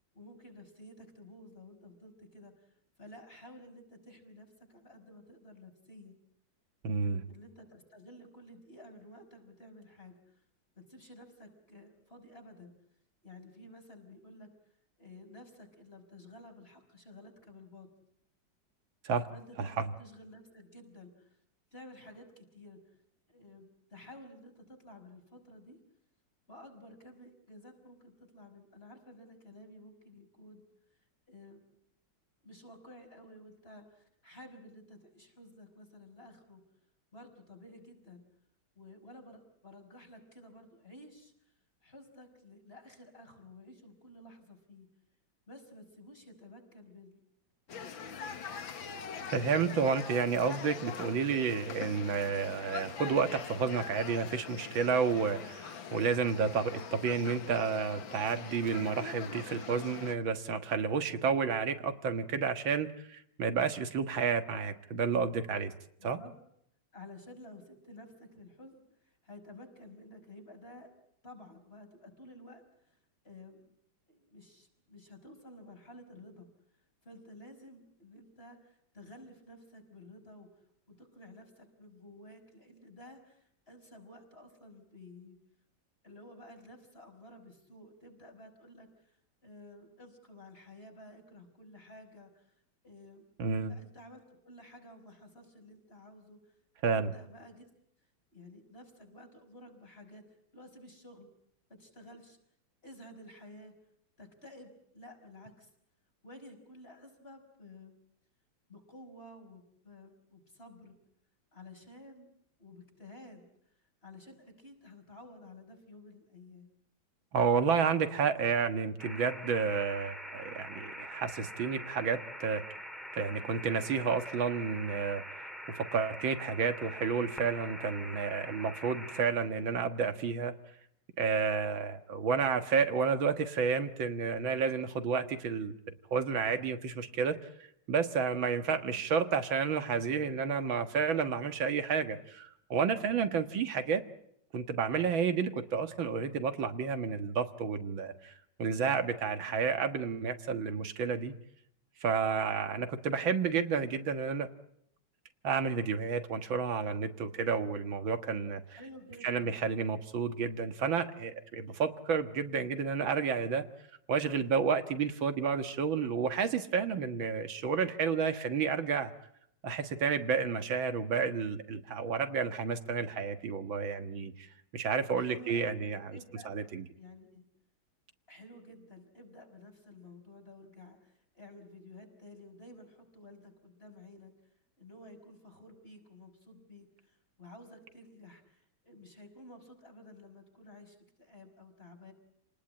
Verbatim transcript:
وممكن نفسيتك تبوظ لو انت فضلت كده. فلا، حاول ان انت تحمي نفسك على قد ما تقدر نفسيا، امم. ان انت تستغل كل دقيقة من وقتك بتعمل حاجة. ما تسيبش نفسك فاضي ابدا. يعني في مثل بيقول لك آه، نفسك ان لم تشغلها بالحق شغلتك بالباطل. صح. فانت تحاول الحق. تشغل نفسك جدا، تعمل حاجات كتير. آه، تحاول ان انت تطلع من الفترة دي بأكبر كم إنجازات ممكن تطلع منه. أنا عارفة إن أنا كلامي ممكن يكون آه، مش واقعي قوي، وأنت حابب إن أنت تعيش حزنك مثلا لآخره، برضه طبيعي جدا. و- وأنا بر- برجح لك كده برضه، عيش حزنك ل- لآخر آخره، وعيشه لكل لحظة فيه، بس ما تسيبوش يتمكن منه. فهمت. هو انت يعني قصدك بتقولي لي ان آه، خد وقتك في حزنك عادي، مفيش مشكلة، و... ولازم ده طب... الطبيعي ان انت تعدي بالمراحل دي في الحزن، بس ما تخليهوش يطول عليك اكتر من كده عشان ما يبقاش اسلوب حياة معاك. ده اللي قصدك عليه، صح؟ بالظبط، علشان لو سبت نفسك للحزن هيتمكن منك، هيبقى ده طبعا، وهتبقى طول الوقت آه، مش مش هتوصل لمرحلة الرضا. فانت لازم ان انت تغلف نفسك بالرضا، و- وتقنع نفسك من جواك، لان ده انسب وقت اصلا بي اللي هو بقى النفس اماره بالسوء تبدا بقى تقول لك آه، افق مع الحياه بقى، اكره كل حاجه. آه، لا، امم. انت عملت كل حاجه وما حصلش اللي انت عاوزه. فتبدا فعلا. بقى جسم، يعني نفسك بقى تأمرك بحاجات، اللي هو سيب الشغل، ما تشتغلش، ازهد الحياة، تكتئب. لا بالعكس، واجه كل أزمة ب- بقوة وب- وبصبر، علشان وباجتهاد، علشان أكيد هتتعوض على ده في يوم من الأيام. هو والله عندك حق، يعني انت بجد آه، يعني حسستيني بحاجات آه، يعني كنت ناسيها اصلا، آه، وفكرتيني بحاجات وحلول فعلا كان آه، المفروض فعلا ان انا ابدا فيها. آه، وانا فا... وانا دلوقتي فهمت ان انا لازم اخد وقتي في الحزن عادي، مفيش مشكله. بس ما ينفع، مش شرط عشان انا حزين ان انا ما فعلا ما اعملش اي حاجه. وانا فعلا كان في حاجات كنت بعملها، هي دي اللي كنت اصلا اوريدي بطلع بيها من الضغط وال... والزعق بتاع الحياه قبل ما يحصل المشكله دي. فانا كنت بحب جدا جدا ان انا اعمل فيديوهات وانشرها على النت وكده، والموضوع كان حلو فعلا جدا. بيخليني مبسوط جدا. فانا بفكر جدا جدا ان انا ارجع لده، واشغل بقى وقتي بيه الفاضي بعد الشغل، وحاسس فعلا ان الشعور الحلو ده هيخليني ارجع احس تاني بباقي المشاعر وباقي ال... ال... وارجع الحماس تاني لحياتي. والله يعني مش عارف اقول لك حلو ايه، قوي، يعني على ابدأ. مساعدتك دي. يعني حلو جدا، ابدأ بنفس الموضوع ده، وارجع اعمل فيديوهات تاني، ودايما حط والدك قدام عينك، ان هو هيكون فخور بيك ومبسوط بيك وعاوزك تنجح. مش هيكون مبسوط ابدا لما تكون عايش في اكتئاب او تعبان.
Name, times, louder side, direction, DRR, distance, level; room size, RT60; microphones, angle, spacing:
voice 1, 0.1-6.2 7.3-10.4 10.8-12.7 13.2-14.5 15.0-17.9 19.3-21.4 21.7-23.0 23.3-25.8 26.5-30.6 31.3-31.7 32.4-36.6 37.1-38.2 38.8-41.3 41.8-44.9 45.5-47.2 66.0-66.3 66.9-70.9 71.2-73.7 74.1-76.5 77.0-80.5 80.9-85.4 86.0-89.2 89.4-92.5 92.8-93.3 93.7-96.5 96.8-97.7 98.3-100.2 100.5-101.3 101.7-102.4 102.8-103.7 104.2-105.7 106.2-108.0 108.7-111.0 111.5-112.3 112.6-113.5 114.0-116.7 133.1-133.2 138.7-139.0 158.8-159.6 175.1-176.5 177.0-177.4 178.3-184.3 184.8-192.1, left 1 dB, 30° left, 4 dB, 5.8 m, -53 dB
voice 2, 6.8-7.2 19.0-19.2 19.6-19.8 49.3-65.7 66.0-66.2 93.4-93.8 96.8-97.1 117.3-122.6 123.1-125.2 125.7-130.5 131.2-135.7 136.1-137.4 137.9-144.0 144.5-151.3 152.0-154.5 155.4-158.8 159.2-163.7 164.1-169.1 169.6-174.5 174.7-176.1 176.5-176.8, right 6 dB, 85° right, 9 dB, 2.3 m, -31 dB
sound 1, 47.7-60.1, left 6 dB, 80° left, 2.3 m, -43 dB
sound 2, 119.0-129.2, equal, ahead, 2.7 m, -44 dB
29.0 x 19.5 x 8.8 m, 0.73 s
omnidirectional pair, 2.1 m